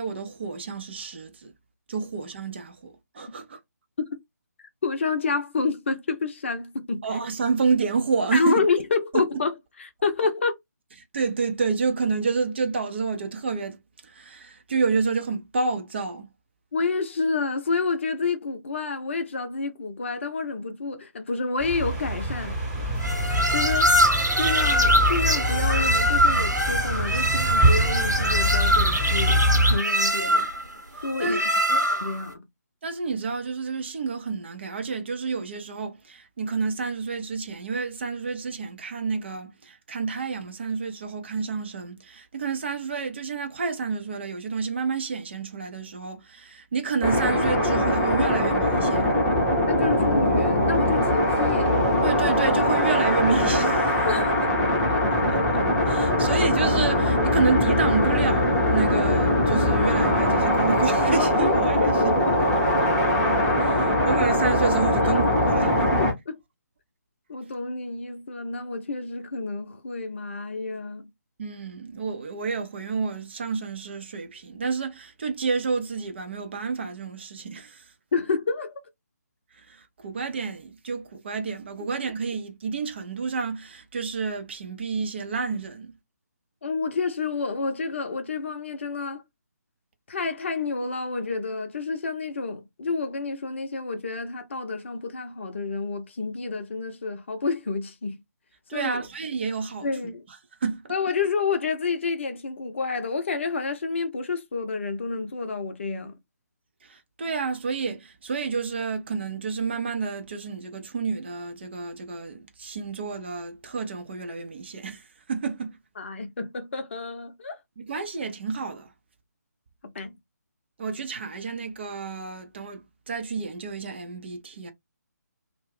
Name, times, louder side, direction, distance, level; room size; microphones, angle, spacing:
voice 1, 0.0-1.5 1.9-3.6 7.0-8.7 9.1-9.4 11.1-16.3 30.9-31.5 32.8-49.1 52.0-54.1 54.9-62.2 63.6-65.7 71.4-77.9 79.5-85.9 98.7-100.9 106.8-115.8 117.8-118.9 120.8-124.7, right 4 dB, 40° right, 0.5 m, -29 dB
voice 2, 4.8-7.0 8.3-9.5 9.8-10.6 16.7-22.5 23.5-23.9 24.4-30.5 31.0-31.4 31.7-32.4 49.6-51.7 54.0-54.3 54.7-54.8 61.2-61.5 62.0-62.9 65.0-65.1 66.0-66.4 67.3-71.1 78.1-78.7 86.6-89.2 90.1-98.1 98.7-99.1 99.8-100.2 100.9-106.1 116.0-117.6 119.9-120.2, left 4 dB, 45° left, 0.6 m, -29 dB
sound 1, 21.6-29.8, equal, 15° right, 1.0 m, -25 dB
sound 2, 23.0-32.2, equal, 85° right, 0.9 m, -23 dB
sound 3, 47.0-66.1, left 1 dB, 5° left, 0.7 m, -22 dB
2.4 x 2.1 x 3.3 m
figure-of-eight pair, 145°, 9 cm